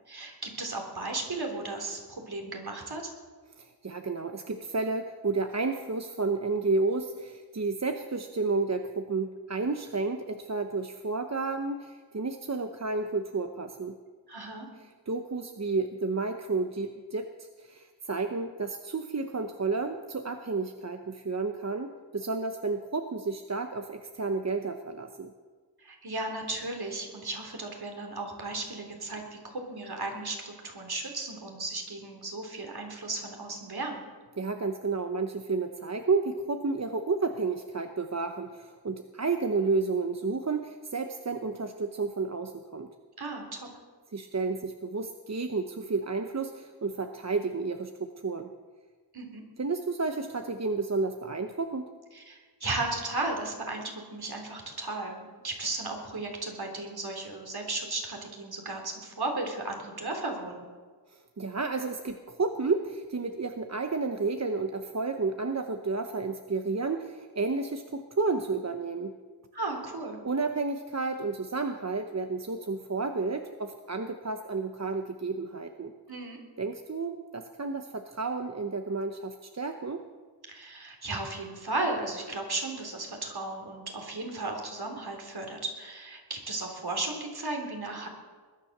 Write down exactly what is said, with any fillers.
Gibt es auch Beispiele, wo das Problem gemacht hat? Ja, genau. Es gibt Fälle, wo der Einfluss von N G Os die Selbstbestimmung der Gruppen einschränkt, etwa durch Vorgaben, die nicht zur lokalen Kultur passen. Aha. Dokus wie The Micro-Dipt zeigen, dass zu viel Kontrolle zu Abhängigkeiten führen kann, besonders wenn Gruppen sich stark auf externe Gelder verlassen. Ja, natürlich. Und ich hoffe, dort werden dann auch Beispiele gezeigt, wie Gruppen ihre eigenen Strukturen schützen und sich gegen so viel Einfluss von außen wehren. Ja, ganz genau. Manche Filme zeigen, wie Gruppen ihre Unabhängigkeit bewahren und eigene Lösungen suchen, selbst wenn Unterstützung von außen kommt. Ah, top. Sie stellen sich bewusst gegen zu viel Einfluss und verteidigen ihre Strukturen. Mhm. Findest du solche Strategien besonders beeindruckend? Ja, total. Das beeindruckt mich einfach total. Gibt es dann auch Projekte, bei denen solche Selbstschutzstrategien sogar zum Vorbild für andere Dörfer wurden? Ja, also es gibt Gruppen, die mit ihren eigenen Regeln und Erfolgen andere Dörfer inspirieren, ähnliche Strukturen zu übernehmen. Ah, cool. Unabhängigkeit und Zusammenhalt werden so zum Vorbild, oft angepasst an lokale Gegebenheiten. Mhm. Denkst du, das kann das Vertrauen in der Gemeinschaft stärken? Ja, auf jeden Fall. Also ich glaube schon, dass das Vertrauen und auf jeden Fall auch Zusammenhalt fördert. Gibt es auch Forschung, die zeigen, wie nachhaltig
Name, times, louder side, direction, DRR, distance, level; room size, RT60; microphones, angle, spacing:
voice 1, 0.1-3.1 14.3-14.7 25.8-34.0 43.2-43.7 49.1-49.4 52.1-60.7 69.5-70.2 76.1-76.4 80.5-88.1, right 2 dB, 55° right, 2 dB, 3.6 m, -35 dB
voice 2, 3.6-14.0 15.1-25.3 34.4-42.9 44.1-48.5 49.6-51.9 61.1-69.1 70.2-75.9 76.6-80.0, right 3 dB, 35° right, 6 dB, 1.0 m, -31 dB
21.0 x 10.0 x 6.7 m, 1.5 s
wide cardioid pair, 65°, 44 cm